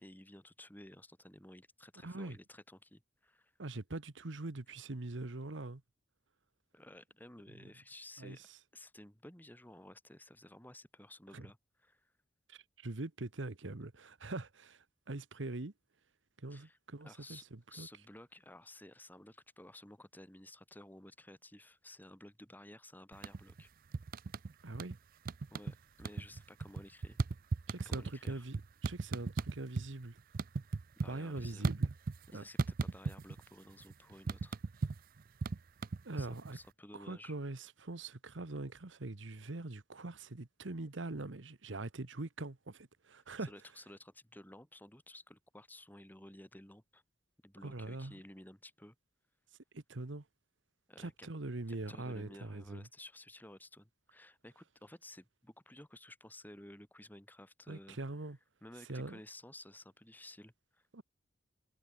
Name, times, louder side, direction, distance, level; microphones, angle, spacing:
voice 1, 0.0-3.5 6.7-8.4 8.7-12.1 16.5-16.8 17.0-23.7 25.5-27.2 27.8-28.4 31.0-31.7 32.3-34.6 36.2-37.3 43.5-47.0 47.4-48.9 50.9-51.3 51.7-58.0 58.6-60.8, left 1 dB, 10° left, 3.1 m, -54 dB
voice 2, 2.0-2.4 3.6-5.8 8.2-8.4 11.3-11.5 12.5-15.7 16.4-17.9 24.6-25.0 27.7-30.2 31.0-31.9 32.3-32.5 36.0-36.6 36.9-43.5 47.6-48.2 49.7-50.2 51.0-52.9 57.7-58.4 58.9-59.2 60.9-61.0, right 2 dB, 75° right, 1.3 m, -43 dB
sound 1, 23.1-23.6 23.9-25.0 25.2-25.7 26.0-29.9 30.2-32.3 32.6-33.4 33.7-36.6, right 4 dB, 50° right, 0.5 m, -36 dB
head